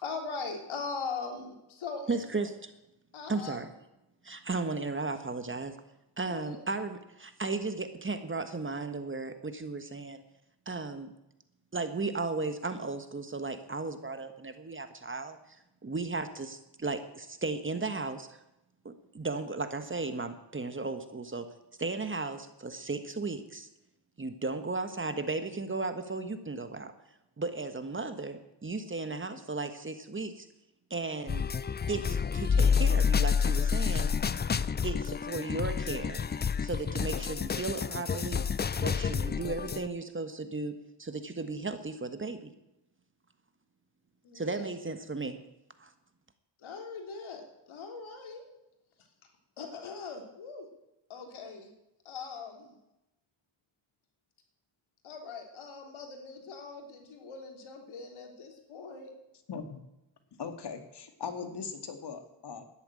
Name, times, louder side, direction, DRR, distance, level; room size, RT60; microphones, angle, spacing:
voice 1, 0.0-2.5 3.1-3.6 6.3-6.6 44.2-44.7 46.6-48.4 49.6-50.7 51.1-51.7 52.1-52.8 55.0-59.1, left 4 dB, 75° left, 3 dB, 3.4 m, -41 dB
voice 2, 2.1-2.7 3.3-3.7 4.2-5.8 6.2-10.2 10.7-11.1 11.7-15.6 15.8-18.4 18.8-21.5 21.8-23.7 24.2-26.9 27.4-30.5 30.9-31.5 31.9-34.1 34.8-36.2 36.6-38.4 38.8-42.5 44.3-45.4 45.8-45.9, right 3 dB, 25° right, 9 dB, 1.4 m, -35 dB
sound 1, 31.3-39.9, left 6 dB, 20° left, 0.4 m, -29 dB
voice 3, 59.5-59.8 60.4-62.6, left 6 dB, 55° left, 7 dB, 2.3 m, -39 dB
12.0 x 10.5 x 9.0 m, 0.90 s
cardioid pair, 90°, 49 cm